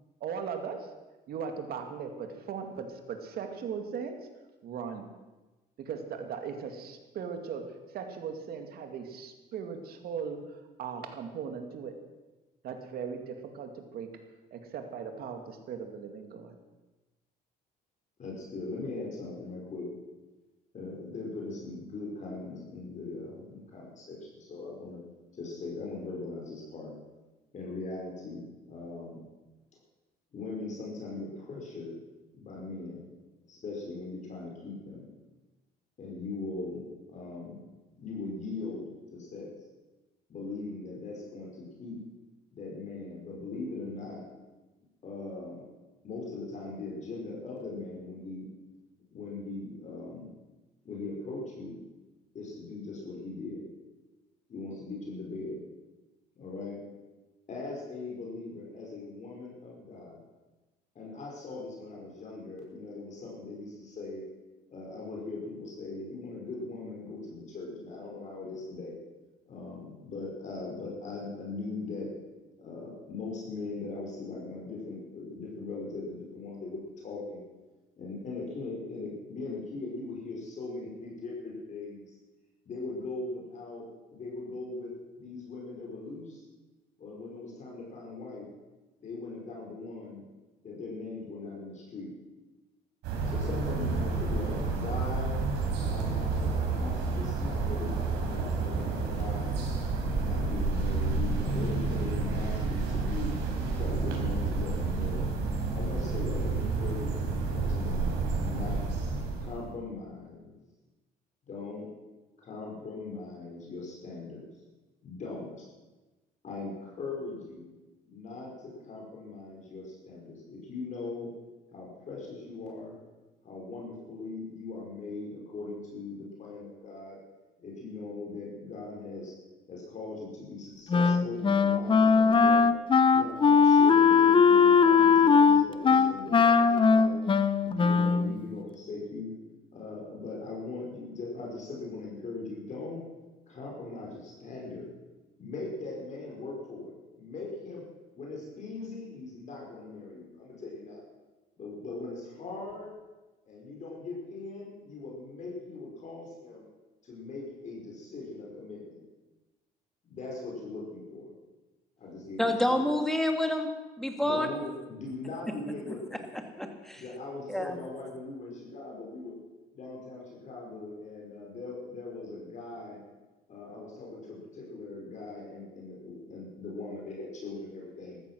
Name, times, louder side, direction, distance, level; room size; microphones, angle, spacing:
voice 1, 0.2-0.8 1.3-4.2 4.6-5.1 5.8-7.7 7.9-10.4 10.8-11.9 12.6-14.1 14.5-16.5, right 6 dB, 65° right, 2.2 m, -38 dB
voice 2, 18.2-19.9 20.7-25.0 25.4-26.9 27.5-29.2 30.3-31.9 32.3-33.1 33.5-35.1 36.0-37.6 38.0-39.5 40.3-42.0 42.5-44.2 45.0-45.7 46.0-48.5 49.1-50.3 50.8-51.8 52.3-53.7 54.5-55.6 56.3-56.8 57.5-60.2 60.9-64.2 64.7-69.0 69.5-72.1 72.6-77.4 78.0-82.1 82.6-86.4 87.0-88.5 89.0-90.2 90.6-92.1 93.2-95.4 95.8-99.5 100.0-103.4 103.6-105.3 105.7-108.8 109.4-110.5 111.5-111.9 112.4-114.4 115.0-115.7 116.4-117.6 118.0-121.3 121.7-123.0 123.4-127.2 127.6-129.3 129.7-132.7 133.1-137.2 137.6-139.3 139.7-143.0 143.5-144.9 145.3-147.8 148.1-151.1 151.6-152.9 153.5-156.6 157.0-159.0 160.0-161.3 162.0-162.9 164.2-166.2 166.9-169.4 169.7-173.0 173.5-178.2, left 3 dB, 45° left, 5.1 m, -40 dB
sound 1, 93.0-109.7, right 3 dB, 90° right, 4.0 m, -30 dB
Wind instrument woodwind instrument, 130.9-138.4, left 5 dB, 30° left, 0.8 m, -20 dB
voice 3, 162.4-163.7 164.0-164.5 166.6-167.0 167.5-167.8, left 1 dB, ahead, 2.2 m, -28 dB
14.5 x 13.5 x 6.3 m
cardioid pair, 110°, 17 cm